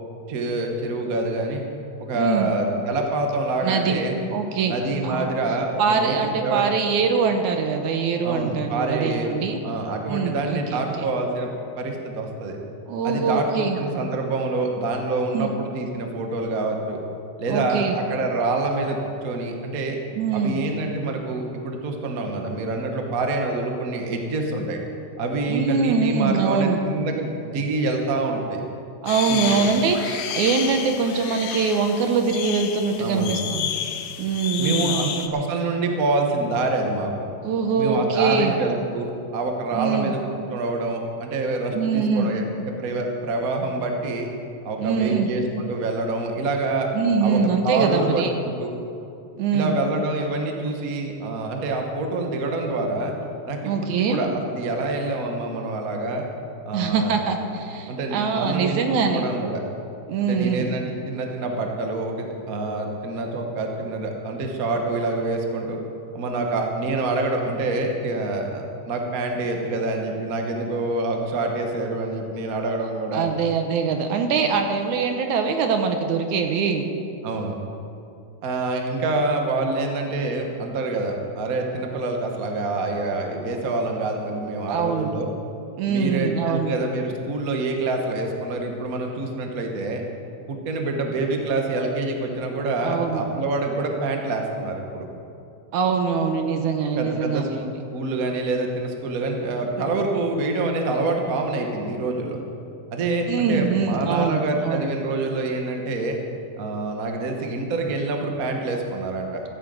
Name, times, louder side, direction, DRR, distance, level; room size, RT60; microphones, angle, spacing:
voice 1, 0.3-1.6 2.0-4.2 4.7-6.6 8.2-9.4 9.6-11.5 11.8-12.6 13.0-17.0 17.4-20.0 20.3-24.8 25.2-28.6 29.3-29.6 33.0-33.3 34.6-37.1 37.7-40.2 40.5-44.3 44.6-46.9 47.2-48.7 49.5-53.1 53.5-56.2 56.6-57.1 57.9-59.6 60.2-65.8 66.1-73.2 77.2-77.5 78.4-85.3 85.9-90.0 90.5-95.1 97.0-97.5 97.9-102.4 102.9-106.2 106.6-109.4, right 2 dB, 45° right, 2 dB, 1.1 m, -26 dB
voice 2, 2.1-2.5 3.6-4.0 4.3-4.8 5.0-5.4 5.8-9.6 10.1-11.1 12.9-13.8 15.3-15.5 17.5-17.9 20.2-20.6 25.5-26.8 29.0-33.7 34.2-35.1 37.4-38.5 39.7-40.1 41.7-42.3 44.8-45.3 46.9-48.3 49.4-49.8 53.6-54.2 56.7-59.3 60.1-60.7 73.1-76.9 84.7-85.1 85.8-86.8 92.8-93.2 95.7-97.6 103.3-104.8, right 5 dB, 70° right, 5 dB, 2.2 m, -23 dB
sound 1, 29.1-35.3, left 8 dB, 75° left, 1.6 m, -30 dB
15.0 x 9.2 x 7.8 m, 2.6 s
omnidirectional pair, 3.8 m